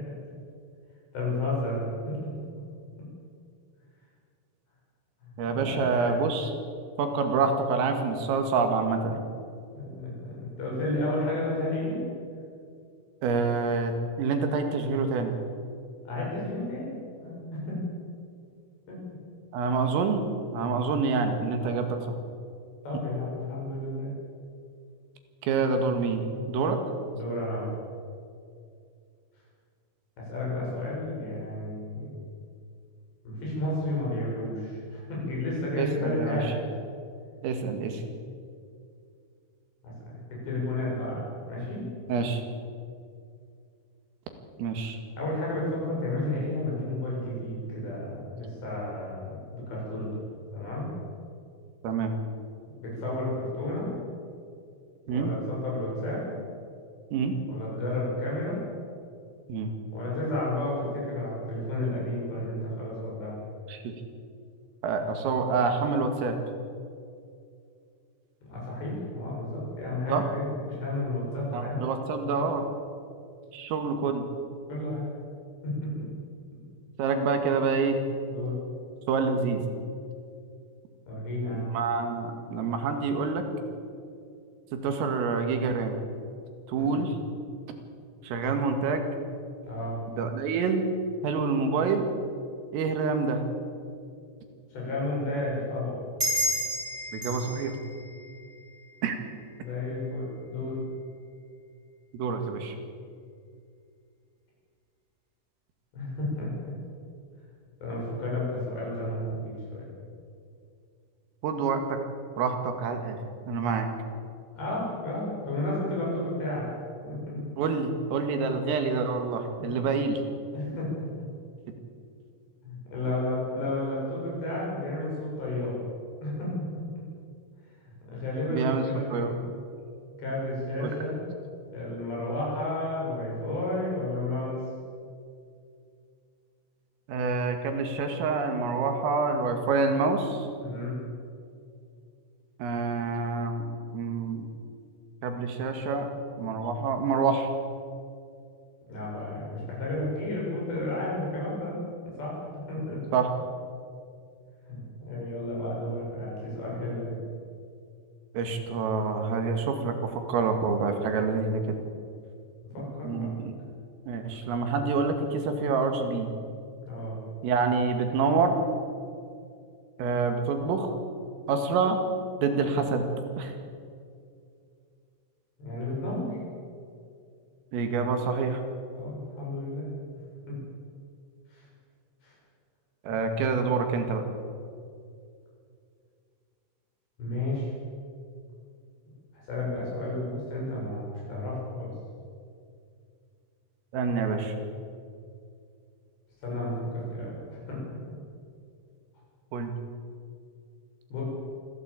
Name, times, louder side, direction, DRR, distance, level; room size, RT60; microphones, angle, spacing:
voice 1, 1.1-2.3 3.0-3.1 5.2-6.2 9.7-12.0 16.1-17.8 18.9-19.0 21.6-21.8 22.8-24.1 27.1-27.7 30.2-32.1 33.2-36.8 39.8-41.8 45.2-50.1 50.5-50.9 52.8-53.9 55.0-56.3 57.5-58.6 59.9-63.4 68.5-71.8 74.7-75.1 75.6-76.1 78.3-78.6 81.1-81.7 86.8-87.0 89.7-90.0 94.7-96.0 99.6-100.8 105.9-106.7 107.8-109.9 114.6-116.7 117.0-117.4 119.5-119.8 120.5-120.9 122.6-125.8 126.2-126.7 128.1-129.4 130.2-131.2 131.7-134.6 140.6-141.0 148.9-151.8 152.2-153.0 154.7-157.2 162.7-163.3 166.9-167.2 175.6-176.4 178.9-179.9 180.5-180.6 181.5-181.6 182.2-182.3 187.2-187.7 189.3-191.9 196.4-197.8 201.1-201.2, left 1 dB, 60° left, -4 dB, 9.8 m, -32 dB
voice 2, 5.4-6.5 7.0-9.2 13.2-15.3 19.5-20.3 20.5-21.8 25.4-26.8 35.8-36.4 37.4-38.0 42.1-42.4 44.6-45.0 51.8-52.2 55.1-55.3 57.1-57.4 59.5-59.7 63.7-63.9 64.8-66.3 70.1-70.2 71.5-72.6 73.5-74.2 77.0-78.0 79.1-79.6 81.5-83.5 84.7-86.0 86.7-87.1 88.2-89.1 90.1-90.8 91.2-92.1 92.7-93.4 97.1-97.8 99.0-99.2 102.1-102.8 111.4-112.0 112.4-113.2 113.5-113.9 117.6-120.2 128.5-129.3 130.8-130.9 137.1-140.5 142.6-143.7 143.9-144.5 145.2-146.1 146.4-147.5 153.1-153.3 158.3-161.6 163.0-163.5 164.1-166.3 167.4-168.6 170.0-170.9 171.5-172.0 172.4-173.0 173.4-173.5 177.7-178.6 183.0-184.2 193.9-194.5 199.5-199.7, right 4 dB, 90° right, 5 dB, 4.8 m, -27 dB
sound 1, 96.2-99.3, equal, 20° right, 7.0 m, -32 dB
25.0 x 15.5 x 8.6 m, 2.4 s
omnidirectional pair, 5.7 m